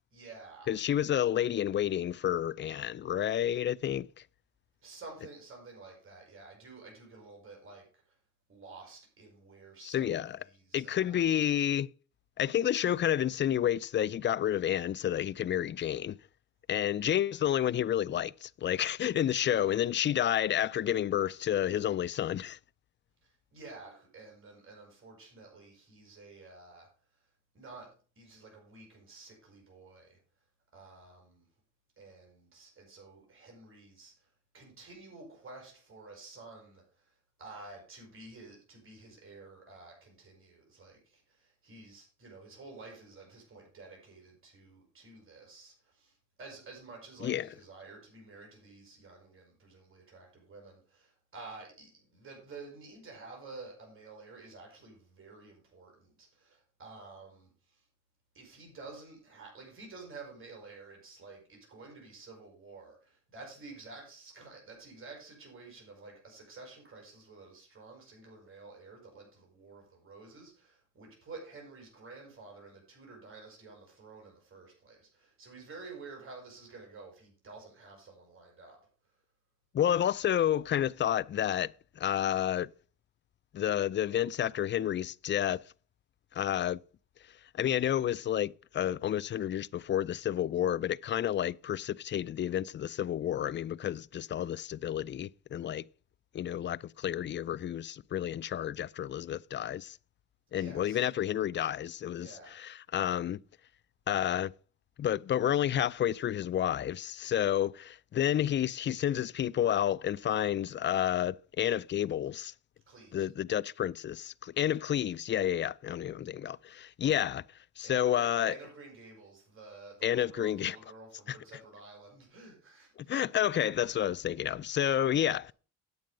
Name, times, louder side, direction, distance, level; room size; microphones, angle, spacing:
voice 1, 0.1-0.8 4.8-8.1 8.5-11.3 19.4-19.8 23.2-27.3 27.5-27.9 28.2-30.2 30.7-31.5 32.0-34.3 34.5-57.8 58.3-78.8 100.5-101.1 102.2-102.6 112.9-113.3 117.8-123.1, right 3 dB, 45° right, 6.0 m, -51 dB
voice 2, 0.7-4.1 9.8-10.4 10.7-11.9 12.4-16.2 16.7-22.6 47.2-47.5 79.7-82.7 83.5-85.6 86.3-86.8 87.5-95.8 96.3-100.0 100.5-103.4 104.1-104.5 105.0-112.5 113.1-117.4 117.8-118.5 120.0-120.8 121.3-121.4 123.1-125.5, left 10 dB, 40° left, 0.4 m, -30 dB
9.4 x 8.4 x 5.1 m
cardioid pair, 90°, 30 cm